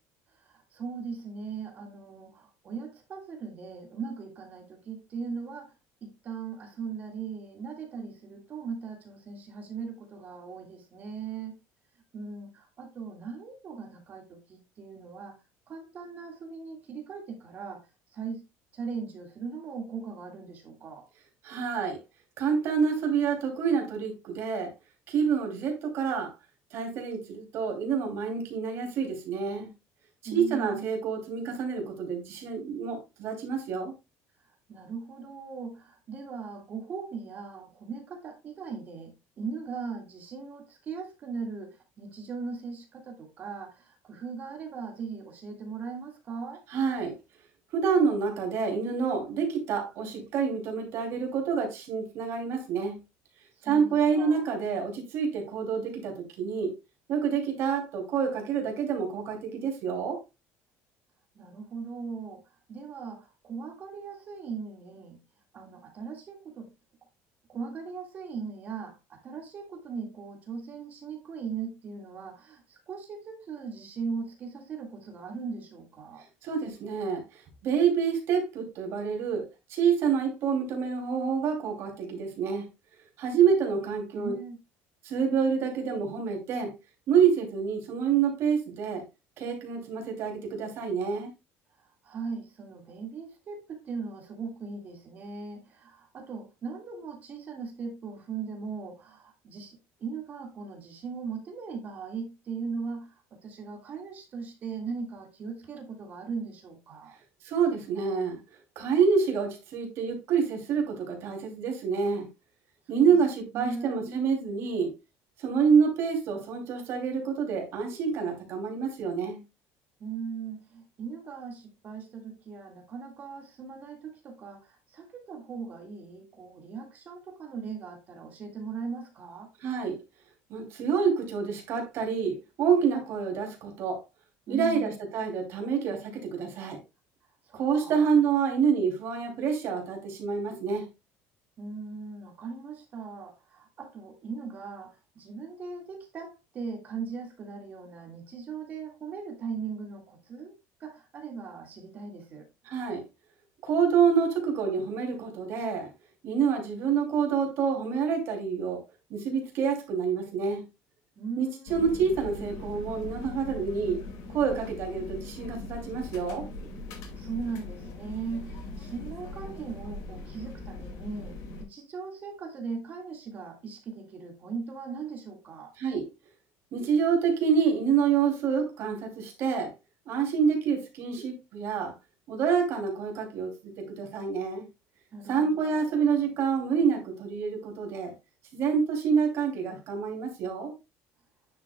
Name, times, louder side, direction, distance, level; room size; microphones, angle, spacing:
voice 1, 0.3-5.7 6.0-11.5 12.1-15.4 15.7-18.4 18.7-21.1 30.3-30.9 34.4-46.6 53.6-54.6 61.4-65.2 65.5-66.7 67.5-76.2 84.1-84.6 91.8-107.2 113.0-113.2 113.5-114.2 120.0-129.5 134.5-134.9 137.4-138.1 141.6-150.5 150.8-152.5 161.2-161.8 167.2-175.7 185.1-186.1, right 5 dB, 30° right, 1.8 m, -39 dB
voice 2, 21.4-22.0 22.4-24.7 25.1-26.3 26.7-29.7 30.3-33.9 46.7-47.1 47.7-53.0 53.6-56.7 57.1-60.2 76.4-82.7 83.2-84.3 85.0-86.7 87.1-89.0 89.4-91.3 107.4-108.4 108.8-112.3 112.9-114.9 115.4-119.4 129.6-130.0 130.5-134.0 134.5-136.8 137.5-140.9 152.7-153.1 153.6-155.9 156.2-158.8 159.1-160.6 161.4-164.0 164.3-166.5 175.8-176.1 176.7-179.7 180.1-181.9 182.3-184.7 185.3-188.1 188.5-190.7, right 6 dB, 45° right, 2.8 m, -27 dB
airplane ambience, 161.7-171.6, left 2 dB, 60° left, 2.2 m, -41 dB
9.6 x 7.5 x 2.2 m
cardioid pair, 175°, 6 cm